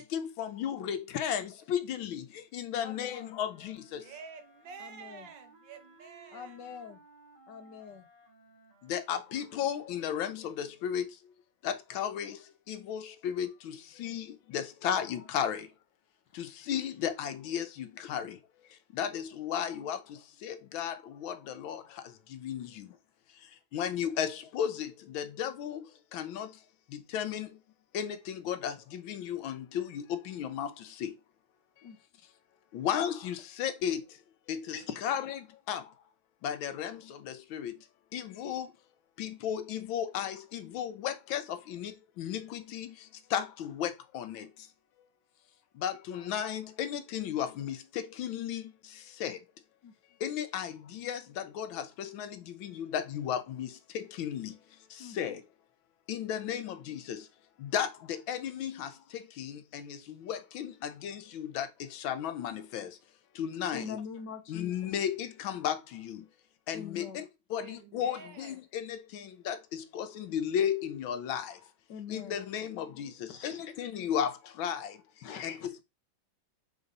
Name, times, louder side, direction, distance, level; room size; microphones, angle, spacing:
voice 1, 0.1-2.2 2.5-3.8 8.9-11.0 11.6-12.3 12.7-13.5 14.0-14.3 14.5-15.6 16.4-18.3 19.0-20.0 20.4-20.9 21.2-21.8 22.4-22.8 23.7-25.8 26.1-26.5 27.1-27.5 27.9-30.7 31.0-31.1 32.7-34.0 34.5-34.6 35.0-35.4 35.7-35.8 36.4-37.0 37.3-37.7 38.1-38.7 39.2-41.9 42.2-42.9 43.3-44.4 45.8-47.8 48.2-48.6 49.2-49.4 50.2-51.2 51.6-52.3 52.6-53.7 53.9-54.5 55.2-55.4 56.1-57.2 57.6-58.9 59.4-60.0 60.3-61.7 62.0-62.9 63.4-64.0 64.5-66.2 66.7-67.2 67.5-71.5 72.1-73.1 73.4-74.3 74.6-74.9 75.4-75.5, left 9 dB, 85° left, 1.6 m, -34 dB
voice 2, 2.8-3.3 4.8-5.3 6.3-7.0 7.5-8.1 14.0-14.2 16.3-16.6 23.5-23.6 31.8-32.0 34.7-35.0 49.8-49.9 55.0-55.2 63.7-64.9 66.7-67.2 71.9-72.4 73.3-73.7 75.2-75.7, left 7 dB, 65° left, 1.5 m, -43 dB
sound 1, 2.8-10.1, right 2 dB, 55° right, 3.0 m, -59 dB
voice 3, 4.0-6.6 67.6-68.6, right 6 dB, 75° right, 1.7 m, -49 dB
4.5 x 4.0 x 5.2 m
omnidirectional pair, 2.1 m